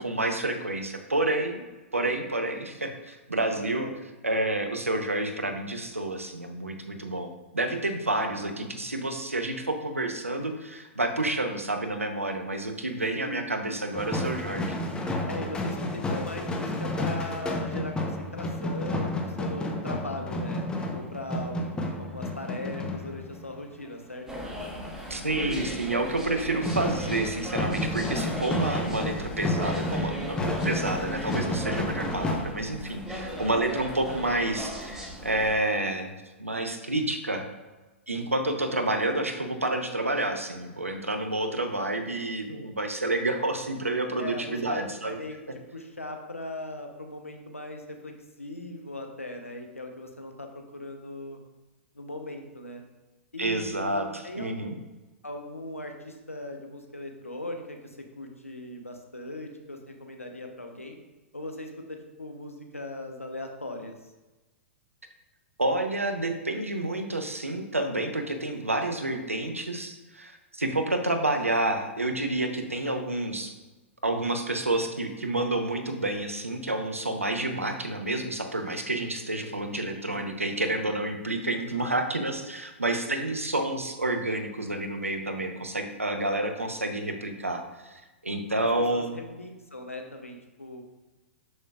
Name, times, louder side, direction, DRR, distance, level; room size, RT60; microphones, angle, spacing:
voice 1, 0.0-1.6 1.9-3.9 4.2-14.8 25.1-36.1 36.4-37.5 38.1-45.2 53.4-54.7 65.6-73.5 74.0-89.1, right 2 dB, 90° right, 6 dB, 0.8 m, -29 dB
voice 2, 3.5-3.9 8.2-8.3 13.1-13.8 15.3-20.6 20.9-24.3 30.4-31.3 38.1-38.5 44.2-45.3 45.7-51.4 51.9-52.8 53.3-54.7 55.2-61.0 61.3-64.1 80.1-80.5 83.1-83.3 88.5-90.8, left 2 dB, 90° left, 4 dB, 0.8 m, -39 dB
sound 1, 13.9-23.5 24.8-25.1 25.5-25.6 25.9-26.3 26.6-32.3, left 1 dB, 10° left, 0.7 m, -31 dB
sound 2, 24.3-35.6, equal, 5° right, 1.2 m, -37 dB
6.4 x 6.3 x 2.4 m, 1.1 s
figure-of-eight pair, 105°, 7 cm